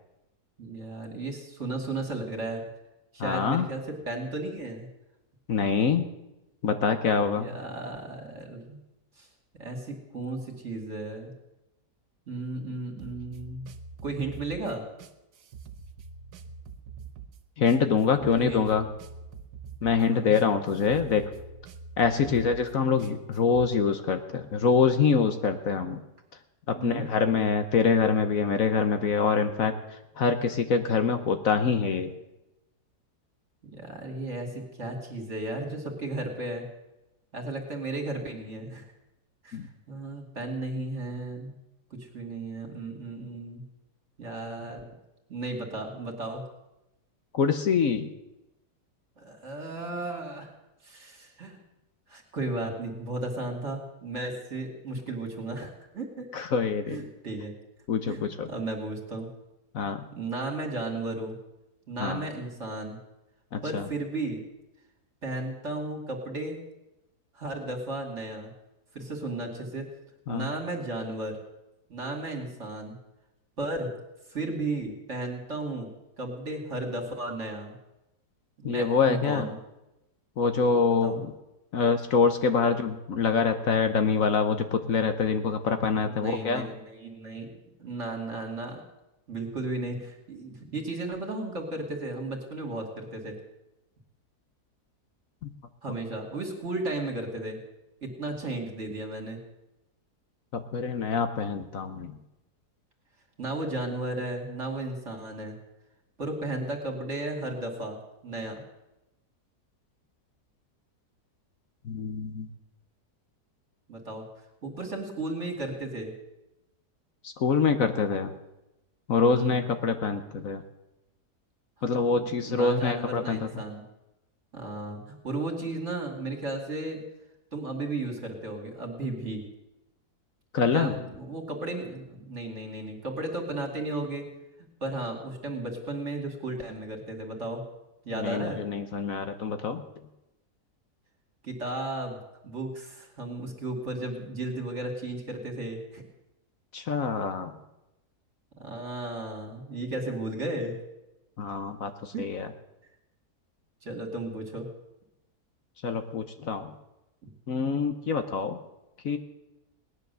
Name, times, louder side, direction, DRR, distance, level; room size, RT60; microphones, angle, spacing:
voice 1, 0.6-2.6 3.1-4.9 7.3-8.8 9.2-9.3 9.6-11.3 12.3-13.7 14.0-14.8 18.2-18.6 19.9-20.3 22.1-22.4 26.7-27.1 33.6-36.6 37.3-38.8 39.4-39.6 39.9-41.5 41.9-43.6 44.2-44.9 45.3-46.4 49.2-50.5 50.8-51.6 52.1-56.3 56.9-57.5 58.1-59.3 60.1-61.4 61.9-63.0 63.6-64.4 65.2-66.6 67.3-68.5 68.9-69.9 70.3-71.4 71.9-73.0 73.6-73.9 74.3-75.9 76.2-77.7 78.6-79.6 81.0-81.2 86.0-87.5 87.8-88.8 89.3-93.4 95.8-97.6 98.0-99.4 103.4-105.6 106.2-108.0 108.2-108.6 113.9-114.2 114.6-116.1 119.3-119.6 122.1-123.8 124.5-127.0 127.5-129.5 130.7-134.2 134.8-137.6 138.0-138.6 141.4-146.1 148.6-150.7 152.1-152.3 153.8-154.7, right 2 dB, 45° right, 2 dB, 2.8 m, -34 dB
voice 2, 3.2-3.7 5.5-6.1 6.6-7.5 17.6-18.9 19.8-21.2 22.0-26.0 26.7-32.1 39.5-39.7 47.3-48.1 56.3-57.0 57.9-58.5 59.7-60.0 62.0-62.2 63.5-63.8 70.3-70.5 78.6-79.5 80.4-81.3 81.7-86.7 95.4-95.5 100.5-102.1 111.8-112.5 117.2-118.3 119.1-120.6 121.8-123.5 130.5-130.9 138.1-139.8 146.7-147.5 151.4-152.5 155.8-156.7 157.5-158.6 159.0-159.2, left 5 dB, 60° left, 8 dB, 1.3 m, -25 dB
sound 1, 13.0-23.6, right 5 dB, 80° right, 1.4 m, -45 dB
18.0 x 10.5 x 6.9 m, 0.94 s
omnidirectional pair, 1.7 m